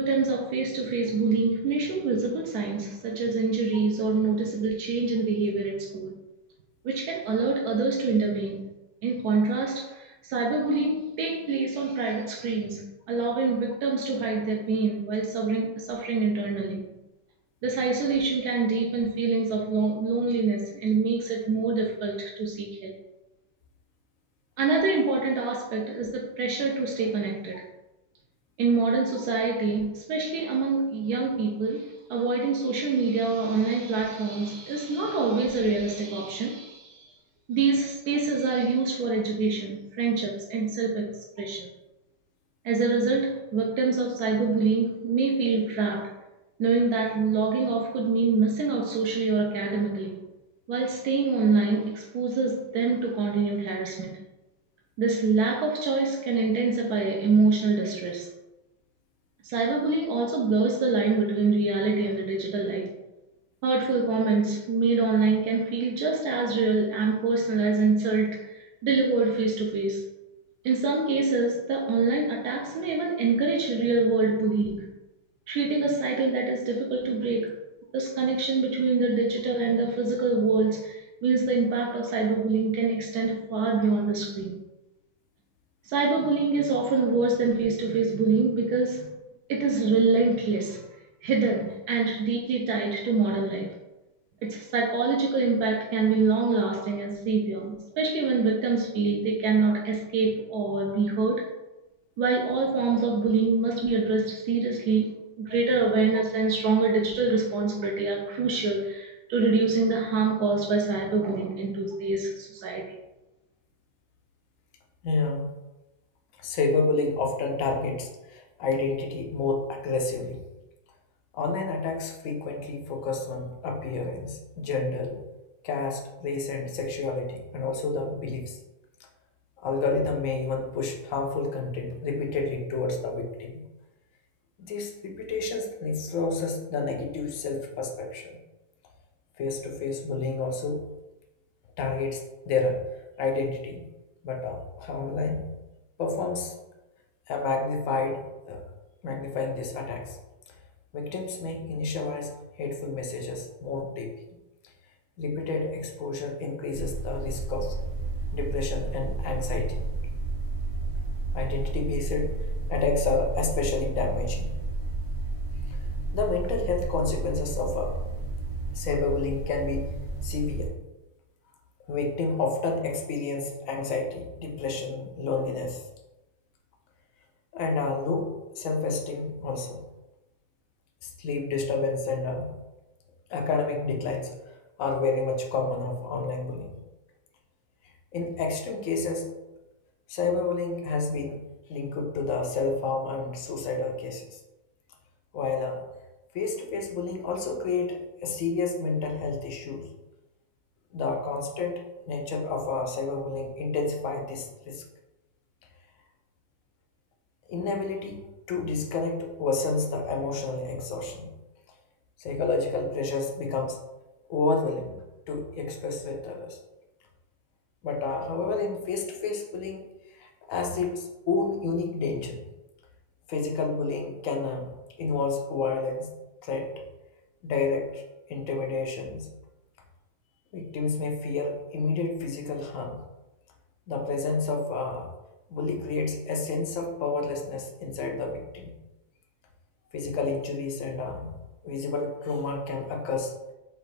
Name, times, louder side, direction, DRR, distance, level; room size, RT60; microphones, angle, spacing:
voice 1, 0.0-6.1 6.8-8.7 9.0-16.8 17.6-22.9 24.6-27.6 28.6-37.1 37.5-41.1 41.4-41.7 42.6-46.1 46.6-50.2 50.7-54.2 55.0-58.3 59.4-62.9 63.6-70.0 70.6-74.9 75.5-77.6 77.9-84.6 85.9-89.1 89.5-90.8 91.2-93.7 94.4-101.5 102.2-112.8, right 4 dB, 75° right, -1 dB, 0.8 m, -25 dB
voice 2, 115.0-115.5 116.4-120.4 121.3-125.2 125.6-128.6 129.6-133.6 134.6-138.4 139.4-140.8 141.8-142.8 143.2-143.9 144.2-145.4 146.0-146.5 147.3-148.2 148.5-148.6 149.0-150.2 150.9-152.3 152.6-154.1 155.2-157.8 158.3-159.9 161.3-162.3 162.7-164.5 166.1-168.0 168.7-169.9 170.2-170.7 171.9-175.8 177.5-179.8 181.0-182.5 183.3-186.8 188.1-189.3 190.1-191.4 191.7-194.4 195.3-195.8 196.3-199.9 200.9-201.7 202.0-204.8 207.5-211.3 212.2-213.8 214.3-216.6 217.8-219.8 220.2-222.4 223.3-224.7 225.0-226.1 226.4-226.7 227.4-228.0 228.3-229.3 230.5-233.0 233.9-235.1 235.5-238.7 239.9-241.3 241.6-243.3, left 4 dB, 85° left, 2 dB, 0.7 m, -30 dB
sound 1, 156.7-170.7, right 2 dB, 45° right, 1.0 m, -31 dB
4.7 x 2.5 x 3.2 m, 1.0 s
omnidirectional pair, 2.2 m